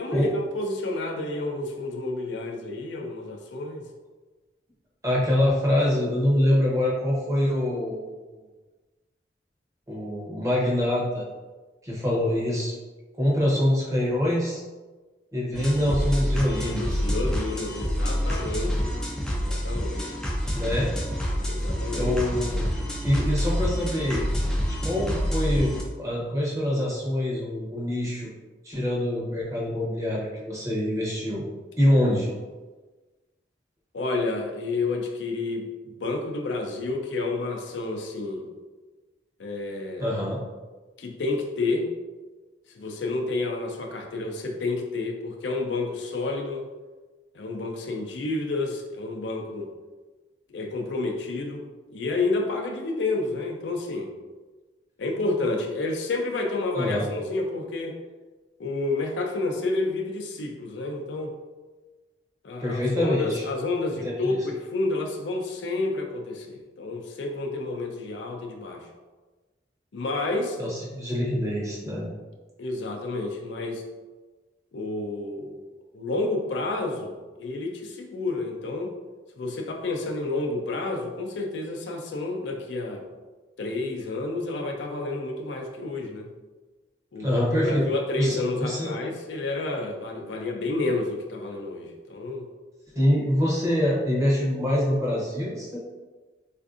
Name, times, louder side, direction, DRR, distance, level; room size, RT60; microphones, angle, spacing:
voice 1, 0.0-3.9 16.8-18.9 19.4-20.1 21.4-22.2 33.9-38.5 39.4-40.1 41.0-41.9 42.7-46.7 47.3-49.7 50.5-51.7 51.9-54.1 55.0-58.0 58.6-61.4 62.4-68.9 69.9-70.6 72.6-73.8 74.7-75.6 75.9-78.9 79.4-83.0 83.6-86.3 87.1-92.5, left 2 dB, 80° left, 1 dB, 0.5 m, -30 dB
voice 2, 5.0-8.0 9.9-11.2 11.8-12.8 13.1-14.6 15.3-17.0 20.5-20.9 21.9-22.7 23.0-24.3 24.8-28.3 28.6-31.4 31.8-32.3 40.0-40.4 56.7-57.0 62.6-63.4 64.0-64.3 70.6-72.1 87.2-87.8 88.2-89.0 92.9-95.8, left 1 dB, 15° right, -5 dB, 0.7 m, -25 dB
sound 1, 15.5-25.8, equal, 5° left, 0.3 m, -27 dB
3.5 x 2.5 x 2.4 m, 1.3 s
head